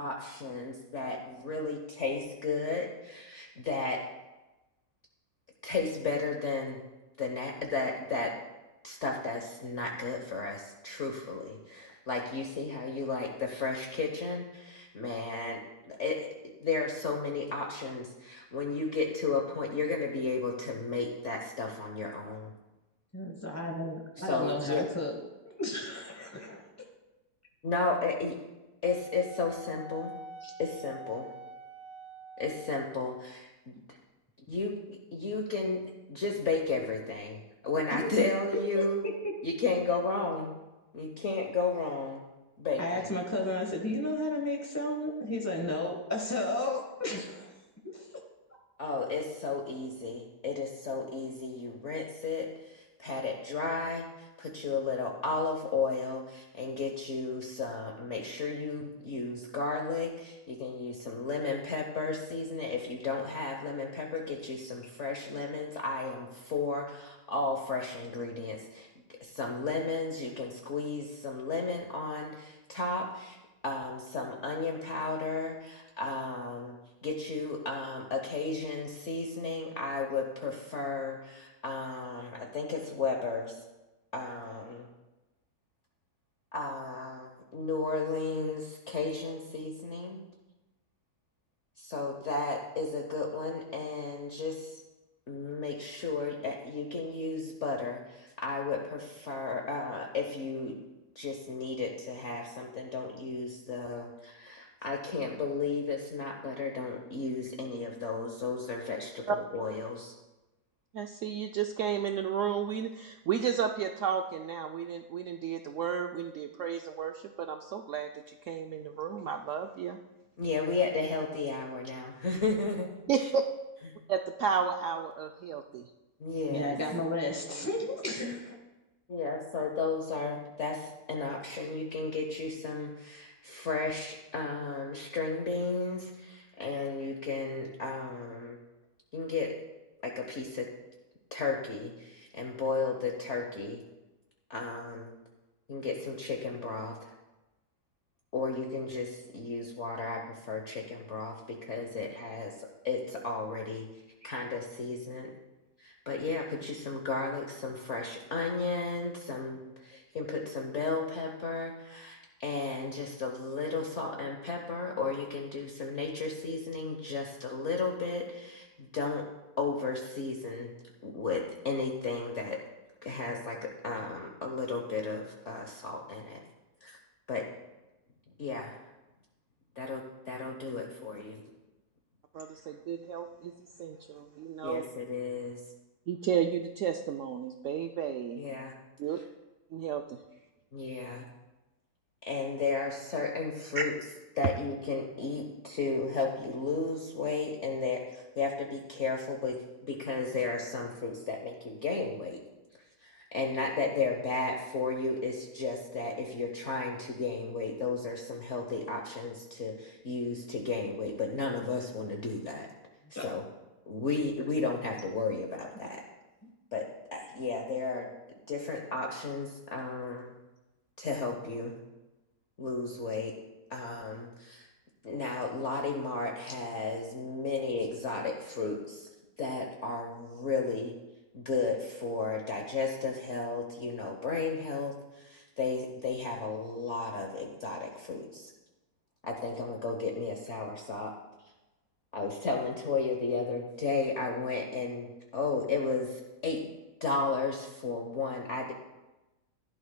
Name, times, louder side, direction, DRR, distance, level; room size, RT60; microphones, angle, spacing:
voice 1, 0.0-4.0 5.6-6.8 7.2-8.3 8.8-16.3 16.6-22.5 24.2-24.8 27.6-28.3 28.8-30.1 30.6-31.3 32.4-33.7 34.5-35.8 36.1-39.0 39.4-40.5 40.9-42.2 42.6-43.1 48.8-68.9 69.2-73.4 73.6-76.7 77.0-83.6 84.1-84.9 86.5-90.2 91.8-94.8 95.3-100.8 101.2-110.1 120.4-122.9 123.2-123.3 123.8-123.9 126.2-126.7 129.1-138.6 139.1-139.6 140.0-140.7 141.3-143.8 144.5-145.1 145.7-147.1 148.3-153.9 154.2-155.3 155.8-169.2 169.6-170.7 171.0-172.6 173.0-176.4 176.8-177.0 177.3-177.5 178.4-178.8 179.8-181.4 184.6-185.6 188.3-188.8 190.7-191.2 192.2-193.9 194.4-202.4 203.0-212.7 213.1-213.4 213.9-216.0 216.7-216.9 217.1-218.1 218.5-220.3 221.0-221.7 222.6-223.3 223.7-224.7 225.0-229.1 229.4-230.9 231.3-238.5 239.2-241.1 242.1-246.6 247.0-248.7, left 4 dB, 50° left, 1 dB, 1.1 m, -34 dB
voice 2, 23.1-25.1 25.4-26.6 30.4-30.5 37.9-38.1 38.7-38.8 42.8-47.5 47.8-48.1 126.5-128.5 213.1-213.2 216.4-216.5, left 2 dB, 15° left, 1 dB, 0.6 m, -33 dB
Wind instrument woodwind instrument, 28.8-33.0, right 1 dB, 70° right, 2.5 m, -46 dB
voice 3, 110.9-118.1 118.5-120.0 123.1-123.4 124.1-125.9 127.5-127.7 182.3-183.5 183.8-184.8 186.1-188.4 189.0-189.2 189.7-190.2 193.7-193.8, right 7 dB, 85° right, 5 dB, 0.6 m, -32 dB
15.5 x 11.5 x 2.2 m, 1.1 s
omnidirectional pair, 1.9 m